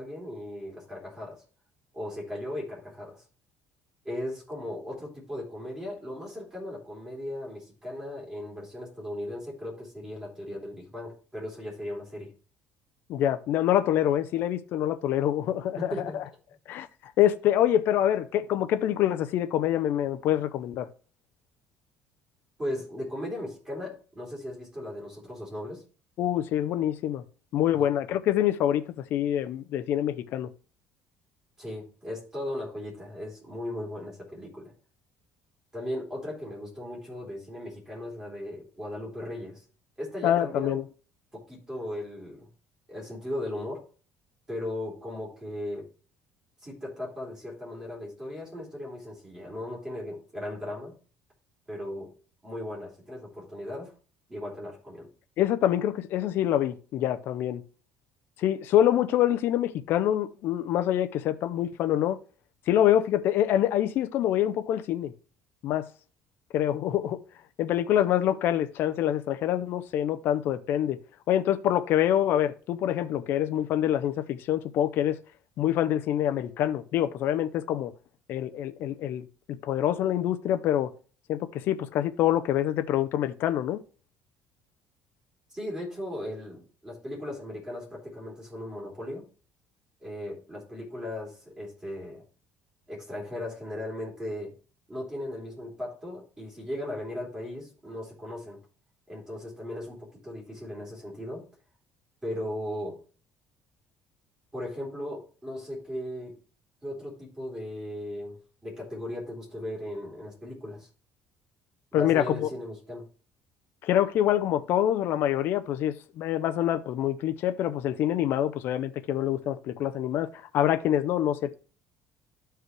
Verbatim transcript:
alguien y las carcajadas. O se cayó y carcajadas. Es como otro tipo de comedia. Lo más cercano a la comedia mexicana en versión estadounidense creo que sería La teoría del Big Bang, pero eso ya sería una serie. Ya, no, no la tolero, ¿eh? Sí la he visto, no la tolero. Este, oye, pero a ver, ¿qué, como qué películas así de comedia me, me puedes recomendar? Pues de comedia mexicana, no sé si has visto la de Nosotros los Nobles. Uh, sí, es buenísima, muy buena. Creo que es de mis favoritas así de, de cine mexicano. Sí, es toda una joyita, es muy muy buena esa película. También otra que me gustó mucho de cine mexicano es la de Guadalupe Reyes. Esta ya Ah, cambió un también. poquito el, el sentido del humor, pero como que sí te atrapa de cierta manera la historia. Es una historia muy sencilla, no, no tiene gran drama, pero muy buena. Si tienes la oportunidad, igual te la recomiendo. Esa también creo que, esa sí la vi, ya también. Sí, suelo mucho ver el cine mexicano, mm, más allá de que sea tan muy fan o no. Sí lo veo, fíjate, eh, en- ahí sí es cuando voy a ir un poco al cine, más, creo. En películas más locales, chance, en las extranjeras, no sé, no tanto, depende. Oye, entonces por lo que veo, a ver, tú por ejemplo, que eres muy fan de la ciencia ficción, supongo que eres muy fan del cine americano. Digo, pues obviamente es como el, el, el, el, el poderoso en la industria, pero siento que sí, pues casi todo lo que ves es de producto americano, ¿no? Sí, de hecho, el- las películas americanas prácticamente son un monopolio. Eh, las películas este, extranjeras generalmente no tienen el mismo impacto y si llegan a venir al país no se conocen. Entonces también es un poquito difícil en ese sentido. Pero, por ejemplo, no sé qué, qué otro tipo de, de categoría te guste ver en, en las películas, Pues más mira, allá del como, cine mexicano. creo que igual como todos o la mayoría, pues sí, es, eh, va a sonar pues muy cliché, pero pues el cine animado, pues obviamente a quien no le gustan las películas animadas, habrá quienes no, no sé.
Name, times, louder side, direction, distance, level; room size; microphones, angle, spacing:
voice 1, 0.0-1.4 1.9-3.2 4.0-12.3 15.8-16.2 22.6-25.8 27.7-27.9 31.6-34.7 35.7-39.6 40.0-40.8 41.3-42.5 42.9-43.9 44.5-45.9 46.6-50.9 51.7-52.1 52.4-53.9 54.3-55.1 85.5-89.2 90.0-92.2 92.9-94.5 94.9-98.6 99.1-101.5 102.2-103.0 104.5-106.4 106.8-110.9 111.9-113.1, left 1 dB, 10° right, 3.7 m, -37 dB
voice 2, 13.1-16.2 16.7-16.9 17.2-20.9 26.2-27.2 27.5-30.5 40.2-40.8 55.4-57.6 58.4-62.2 62.7-65.1 65.6-65.9 66.5-67.2 67.6-71.0 71.3-75.2 75.6-77.9 78.3-79.3 79.6-80.9 81.3-83.8 111.9-112.5 113.8-121.6, left 11 dB, 50° left, 0.6 m, -26 dB
12.5 x 4.7 x 3.2 m
cardioid pair, 175°, 5 cm